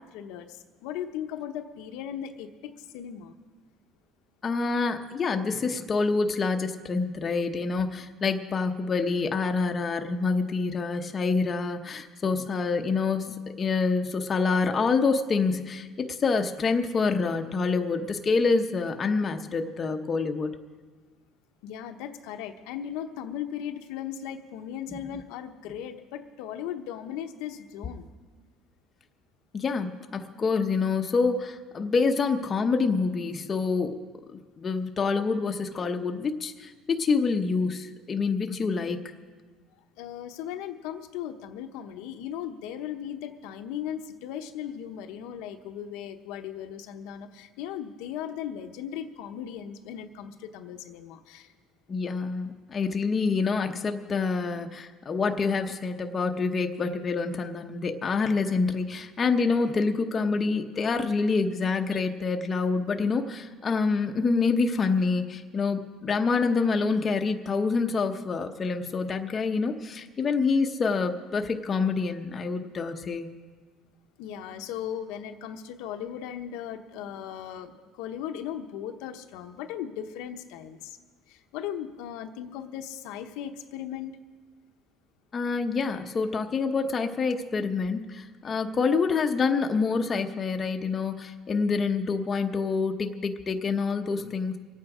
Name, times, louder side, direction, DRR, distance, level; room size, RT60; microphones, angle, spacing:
voice 1, 0.0-3.3 21.6-28.1 40.0-51.5 61.9-62.0 74.2-81.0 81.3-84.2, left 9 dB, 85° left, 6 dB, 1.0 m, -37 dB
voice 2, 4.4-20.6 29.5-34.0 34.3-39.0 51.9-73.3 85.3-94.6, left 4 dB, 25° left, 4 dB, 0.9 m, -27 dB
24.5 x 8.8 x 5.0 m, 1.4 s
cardioid pair, 145°, 0 cm